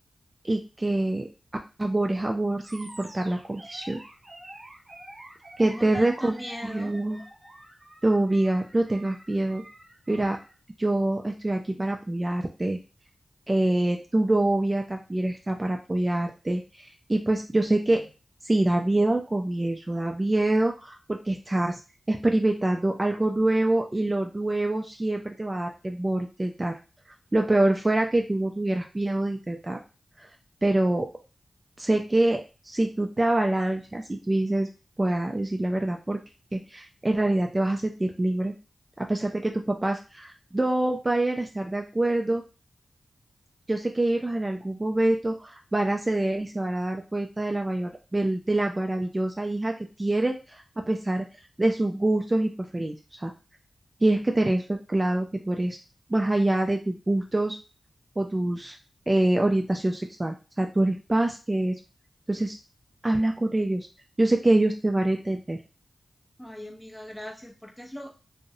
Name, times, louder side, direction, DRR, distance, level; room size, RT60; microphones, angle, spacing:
voice 1, 0.4-1.3 1.8-4.0 5.6-6.4 6.6-7.2 8.0-9.6 10.1-10.4 10.8-12.8 13.5-18.1 18.4-21.8 22.1-26.8 27.3-29.8 30.6-31.1 31.8-34.7 35.0-36.2 36.5-38.5 39.0-42.4 43.7-49.7 50.0-51.3 51.6-53.3 54.0-55.8 56.1-57.6 58.2-58.8 59.1-61.8 62.3-62.6 63.0-63.9 64.2-65.6, right 1 dB, 30° right, 2 dB, 0.3 m, -25 dB
Animal, 2.6-10.5, right 1 dB, 45° right, 0.8 m, -47 dB
voice 2, 5.6-7.0 66.4-68.1, equal, 10° left, 1 dB, 0.6 m, -39 dB
2.6 x 2.0 x 2.7 m, 0.32 s
cardioid pair, 55°, 0 cm